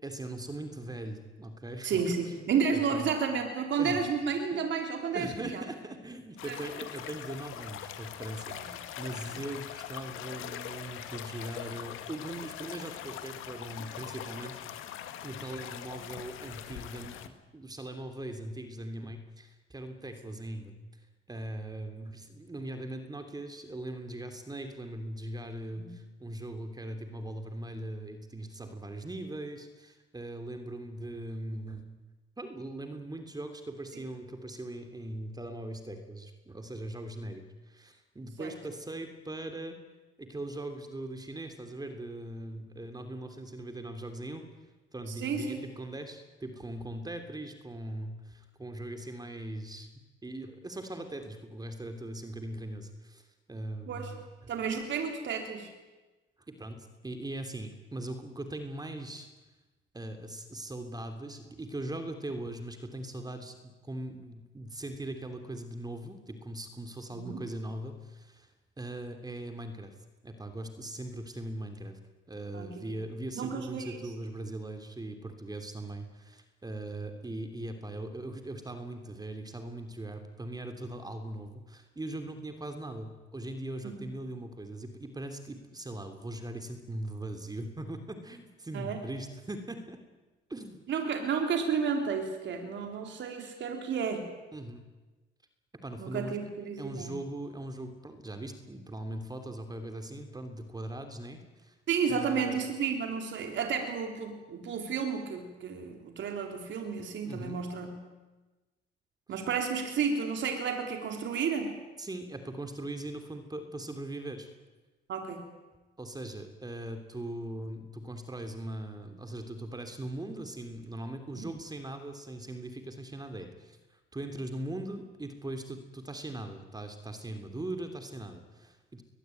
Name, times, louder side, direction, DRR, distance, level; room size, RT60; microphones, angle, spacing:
voice 1, 0.0-2.0 2.3-2.4 2.7-3.1 3.8-4.0 4.5-4.6 5.1-14.9 15.2-20.8 21.3-31.9 32.4-39.8 40.2-44.4 44.9-49.9 50.2-54.5 56.5-59.3 59.9-69.9 70.2-72.0 72.3-90.0 90.5-90.8 94.5-94.8 95.7-96.4 96.8-101.7 102.1-102.6 107.2-107.6 109.3-109.4 112.0-114.5 116.0-129.0, right 1 dB, 20° right, 7 dB, 3.2 m, -40 dB
voice 2, 1.8-5.6 6.5-6.6 8.5-8.7 25.8-25.9 38.4-38.5 45.2-45.6 53.9-54.1 54.5-55.7 67.1-67.4 72.5-72.9 73.4-74.0 83.9-84.1 88.7-89.0 90.9-94.3 96.0-97.2 101.9-108.0 109.3-111.7 115.1-115.6 121.3-121.5, right 6 dB, 70° right, 4 dB, 3.8 m, -32 dB
sound 1, 6.4-17.3, left 10 dB, 90° left, 1.9 m, -42 dB
22.0 x 20.5 x 9.3 m, 1.2 s
cardioid pair, 90°, 20 cm